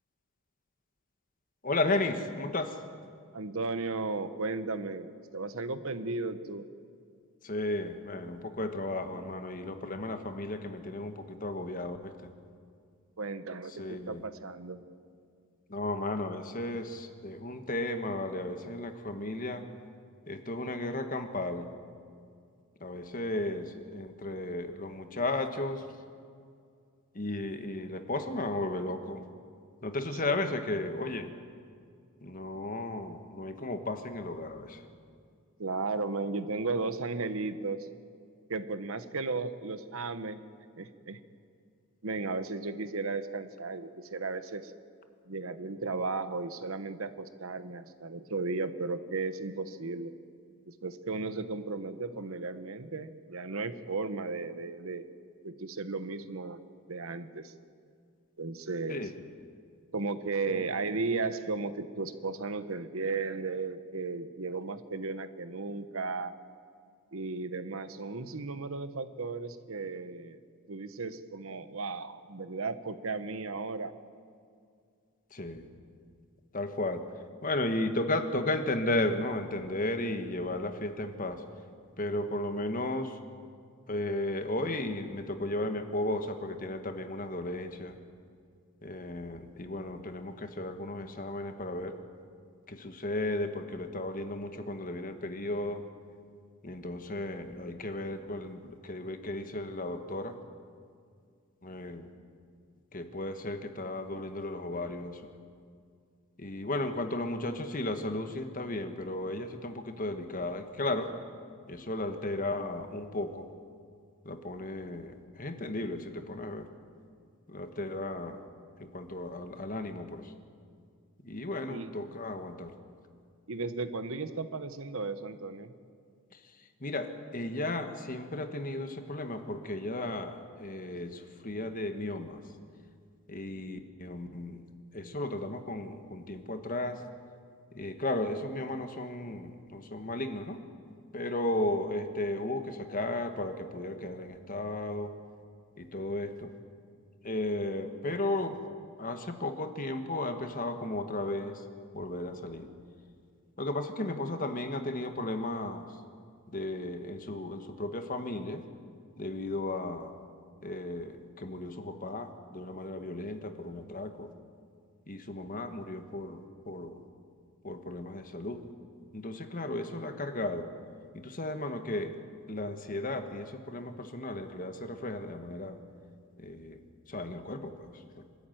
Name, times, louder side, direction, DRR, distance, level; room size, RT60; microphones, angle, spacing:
voice 1, 1.6-2.7 7.4-12.1 13.8-14.2 15.7-19.6 20.3-21.7 22.8-25.8 27.1-29.2 29.8-31.3 32.2-34.8 58.9-59.1 60.5-60.6 75.3-75.6 76.5-77.0 77.4-81.4 82.0-83.1 83.9-87.9 88.8-91.9 92.7-95.8 96.6-100.3 101.6-102.1 102.9-105.2 106.4-111.1 111.7-113.5 114.2-116.7 117.5-118.4 118.8-120.2 121.2-122.7 126.8-130.3 130.6-132.4 133.3-134.6 134.9-137.0 137.7-140.6 141.1-145.1 145.8-146.5 147.2-148.6 149.0-151.6 151.9-152.7 153.6-155.9 156.5-158.6 159.2-160.1 160.6-164.3 165.1-167.0 167.6-168.6 169.1-170.7 171.1-172.1 172.5-175.8 176.4-176.8 177.1-177.9, left 2 dB, 40° left, 7 dB, 1.5 m, -34 dB
voice 2, 3.3-6.7 13.2-14.8 30.3-30.4 35.6-37.9 38.5-40.4 40.7-41.2 42.0-44.7 45.3-50.1 50.7-55.1 55.4-56.6 56.9-57.5 58.4-59.0 59.9-66.4 67.1-70.4 70.7-73.9 121.7-121.9 123.5-125.7, right 3 dB, 70° right, 11 dB, 1.1 m, -35 dB
26.0 x 13.0 x 9.2 m, 2.2 s
head